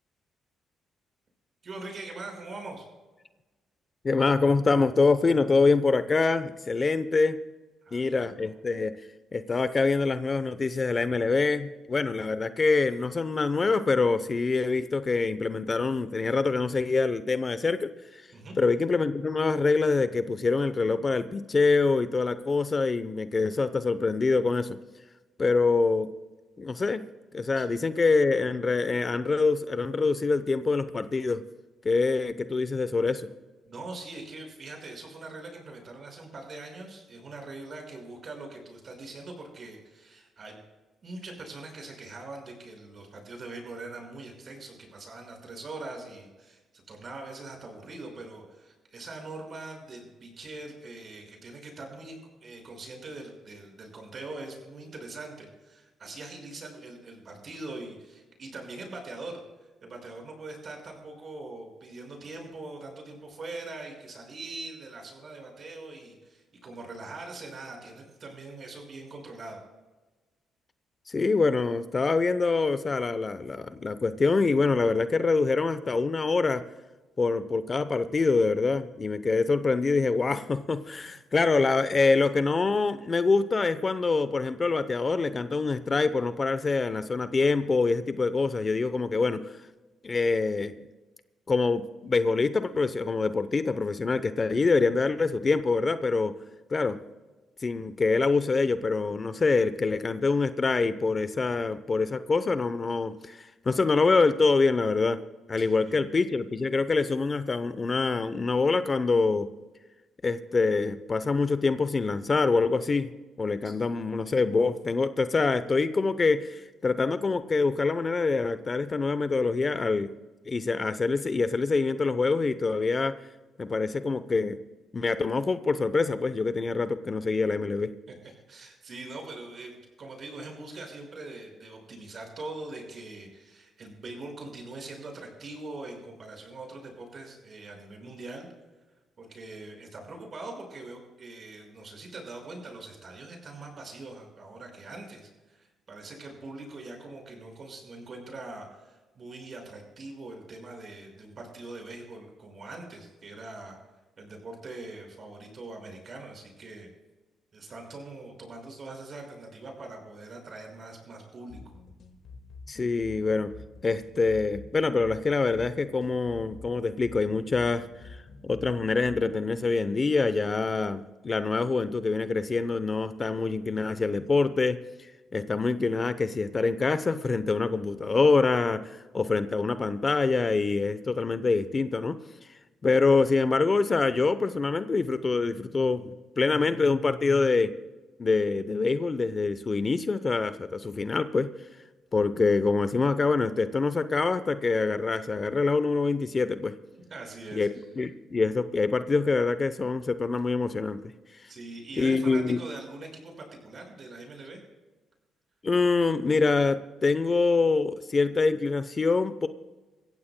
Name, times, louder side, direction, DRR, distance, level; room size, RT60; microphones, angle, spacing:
voice 1, 1.6-2.9 7.9-8.5 18.3-18.6 27.6-27.7 33.7-40.6 41.0-59.4 59.8-69.6 105.6-106.0 113.6-113.7 128.1-128.2 128.5-138.5 139.2-153.8 154.2-156.9 157.5-161.7 196.9-197.8 201.5-204.6, right 2 dB, 45° right, 2 dB, 5.3 m, -42 dB
voice 2, 4.0-7.4 7.9-8.9 9.3-18.2 18.6-24.8 25.4-26.1 26.6-27.0 27.3-31.4 31.8-33.3 71.1-76.6 77.2-89.4 90.0-90.7 91.5-96.3 96.7-97.0 97.6-105.2 105.5-109.5 110.2-113.1 113.4-120.1 120.5-123.2 123.6-124.6 124.9-127.9 162.7-163.5 163.8-167.8 168.1-168.2 168.4-182.2 182.8-187.7 188.2-191.5 192.1-196.7 197.5-197.7 198.0-201.0 202.0-202.6 205.6-209.5, left 4 dB, 35° left, 12 dB, 0.7 m, -25 dB
sound 1, 161.5-169.5, left 3 dB, 65° left, 1.8 m, -48 dB
23.5 x 15.5 x 2.2 m, 1.2 s
cardioid pair, 90°, 0 cm